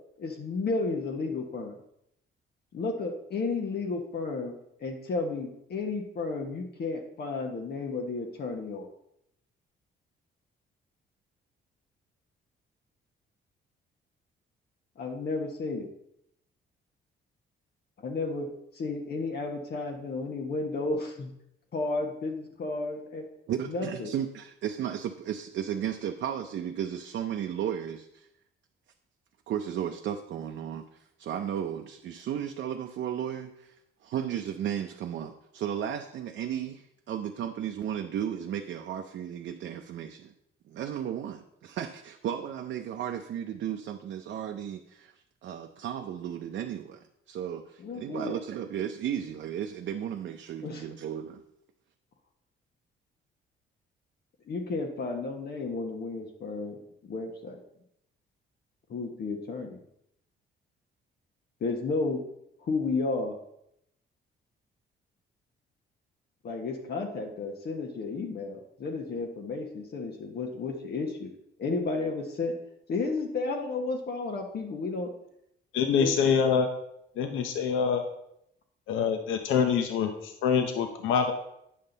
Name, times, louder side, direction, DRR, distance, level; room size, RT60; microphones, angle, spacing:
voice 1, 0.2-1.7 2.7-4.5 4.8-8.9 15.0-15.9 18.0-18.5 18.7-21.3 21.7-23.2 23.7-24.1 47.8-48.4 50.6-50.8 54.5-57.6 58.9-59.8 61.6-62.2 62.6-63.4 66.4-71.3 71.6-72.5 72.9-75.1 76.0-76.1, left 3 dB, 55° left, 2 dB, 1.1 m, -32 dB
voice 2, 23.5-28.3 29.5-33.8 34.0-40.3 40.7-51.4, right 9 dB, 65° right, 5 dB, 0.6 m, -34 dB
voice 3, 75.7-76.7 77.2-78.0 78.9-81.3, left 6 dB, 85° left, 6 dB, 0.7 m, -25 dB
9.5 x 5.5 x 3.9 m, 0.78 s
cardioid pair, 90°, 20 cm